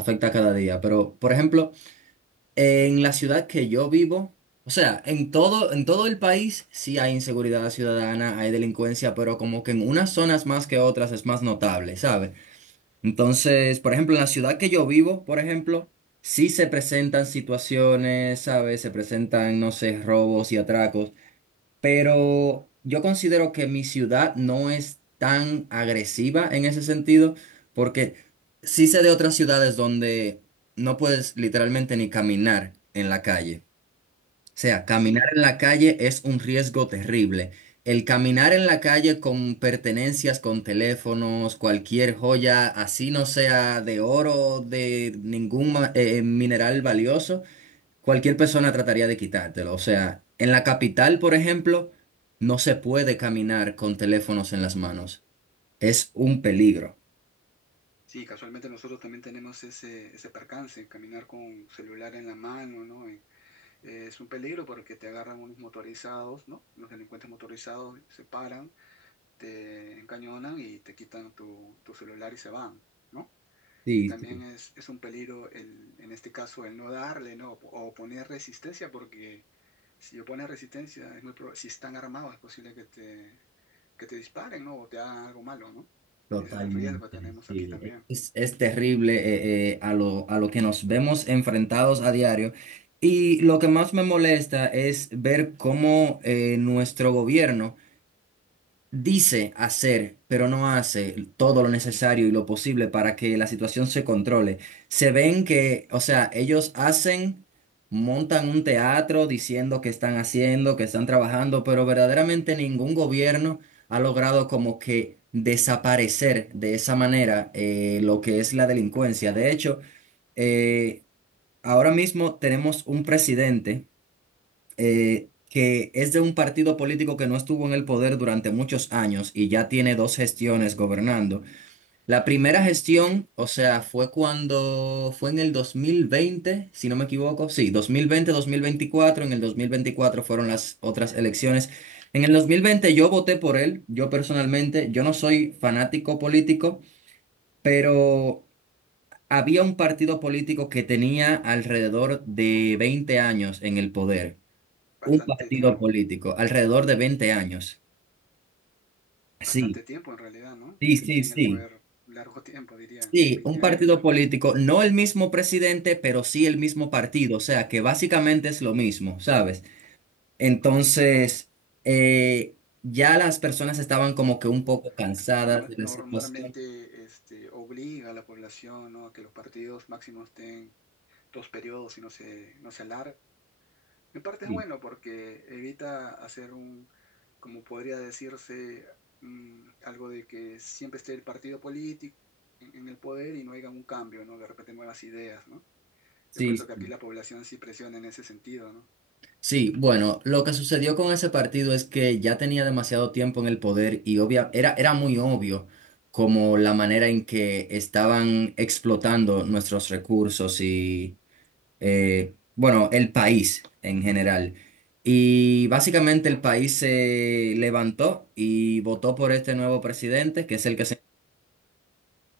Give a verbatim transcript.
afecta cada día. Pero, por ejemplo, en la ciudad que yo vivo, o sea, en todo, en todo el país sí hay inseguridad ciudadana, hay delincuencia, pero como que en unas zonas más que otras es más notable, ¿sabes? Entonces, por ejemplo, en la ciudad que yo vivo, por ejemplo, sí se presentan situaciones, ¿sabes? Se presentan, no sé, robos y atracos, pero yo considero que mi ciudad no es tan agresiva en ese sentido, porque sí sé de otras ciudades donde no puedes literalmente ni caminar en la calle. O sea, caminar en la calle es un riesgo terrible. El caminar en la calle con pertenencias, con teléfonos, cualquier joya, así no sea de oro, de ningún ma- eh, mineral valioso, cualquier persona trataría de quitártelo. O sea, en la capital, por ejemplo, no se puede caminar con teléfonos en las manos. Es un peligro. Sí, casualmente nosotros también tenemos ese, ese percance, caminar con celular en la mano, ¿no? Y, eh, es un peligro porque te agarran unos motorizados, ¿no? Los delincuentes motorizados se paran, te encañonan y te quitan tu, tu celular y se van, ¿no? Y Sí, también sí. es, es un peligro, el, en este caso, el no darle, ¿no? O poner resistencia, porque si opones resistencia, es muy prob- si están armados, es posible que te, que te disparen, ¿no? O te hagan algo malo, ¿no? Ese es el riesgo que Totalmente, tenemos aquí sí. también. Es, es terrible eh, eh, a lo, a lo que nos vemos enfrentados a diario. Y lo que más me molesta es ver cómo eh, nuestro gobierno dice hacer, pero no hace todo lo necesario y lo posible para que la situación se controle. Se ven que, o sea, ellos hacen, montan un teatro diciendo que están haciendo, que están trabajando, pero verdaderamente ningún gobierno ha logrado como que desaparecer de esa manera eh, lo que es la delincuencia. De hecho, eh, ahora mismo tenemos un presidente eh, que es de un partido político que no estuvo en el poder durante muchos años y ya tiene dos gestiones gobernando. La primera gestión, o sea, fue cuando fue en el dos mil veinte, si no me equivoco. Sí, dos mil veinte, dos mil veinticuatro. En el dos mil veinticuatro fueron las otras elecciones. En el dos mil veinte yo voté por él, yo personalmente, yo no soy fanático político, pero había un partido político que tenía alrededor de veinte años en el poder. Un Bastante partido tiempo, político, alrededor de veinte años. Sí, bastante tiempo en realidad, ¿no? sí, Que sí, esté en el sí. poder largo tiempo, diría, Sí, un veinte años. partido político, no el mismo presidente, pero sí el mismo partido, o sea que básicamente es lo mismo, ¿sabes? Entonces, eh, ya las personas estaban como que un poco cansadas Normal- de la situación. Normalmente este, obliga a la población, ¿no? A que los partidos máximos estén dos periodos y no se, no se alarguen. En parte es Sí, bueno porque evita hacer un, como podría decirse, mm, algo de que siempre esté el partido político en, en el poder y no haya un cambio, ¿no? De repente nuevas ideas, ¿no? Es por sí, eso que aquí sí. la población sí presiona en ese sentido, ¿no? Sí, bueno, lo que sucedió con ese partido es que ya tenía demasiado tiempo en el poder y obvia, era, era muy obvio como la manera en que estaban explotando nuestros recursos y, eh, bueno, el país en general. Y básicamente el país se levantó y votó por este nuevo presidente, que es el que se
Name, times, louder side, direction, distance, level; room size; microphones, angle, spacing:
voice 1, 0.0-1.9 2.6-4.3 4.7-12.4 13.0-15.9 16.2-21.1 21.8-24.9 25.2-27.5 27.8-28.2 28.6-30.4 30.8-33.6 34.6-37.5 37.9-47.5 48.1-51.9 52.4-55.2 55.8-56.9 73.9-74.1 86.3-87.0 87.5-97.7 98.9-107.4 107.9-113.6 113.9-119.9 120.4-121.0 121.6-123.8 124.8-131.7 132.1-146.8 147.6-148.4 149.3-154.3 155.1-157.7 159.4-159.7 160.8-161.6 163.1-169.6 170.4-171.4 171.9-172.5 172.8-176.2 196.4-196.6 199.4-205.7 206.1-211.1 211.8-212.3 212.6-214.5 215.1-220.9, right 5 dB, 35° right, 0.3 m, -22 dB
voice 2, 35.0-35.3 58.1-69.1 69.4-72.8 73.1-73.3 73.6-79.4 80.0-83.4 83.7-85.8 86.3-88.0 155.0-155.9 159.4-161.8 162.1-163.8 174.6-174.8 175.3-180.7 181.1-183.1 184.1-188.9 189.2-192.1 192.6-195.6 196.0-196.1 196.4-198.8, left 1 dB, 55° left, 2.2 m, -42 dB
5.4 x 3.1 x 2.9 m
head